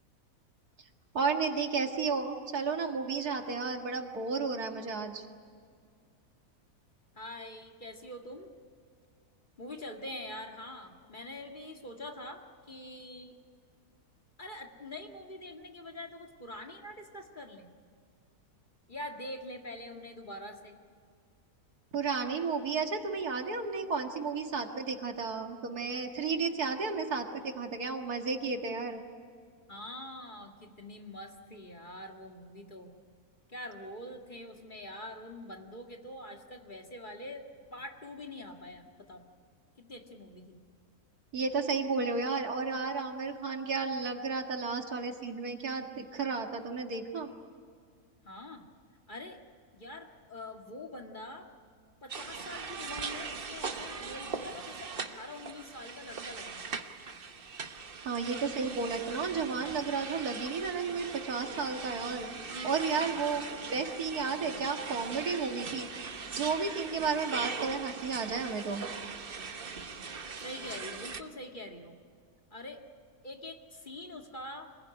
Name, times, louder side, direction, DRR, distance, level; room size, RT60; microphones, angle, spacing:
voice 1, 1.1-5.3 21.9-29.0 41.3-47.3 58.0-62.3 62.6-65.9 66.3-68.8, right 4 dB, 85° right, 4 dB, 2.4 m, -33 dB
voice 2, 7.2-8.5 9.6-13.3 14.4-17.7 18.9-20.8 29.7-32.9 33.5-37.4 37.7-39.2 39.8-40.7 48.2-48.6 49.1-49.4 49.7-51.5 52.0-56.7 70.4-71.9 72.5-72.8 73.2-74.7, left 1 dB, 30° left, 3 dB, 2.0 m, -44 dB
sound 1, 52.1-71.2, right 5 dB, 40° right, 1.2 m, -40 dB
26.5 x 20.5 x 9.9 m, 2.1 s
omnidirectional pair, 1.6 m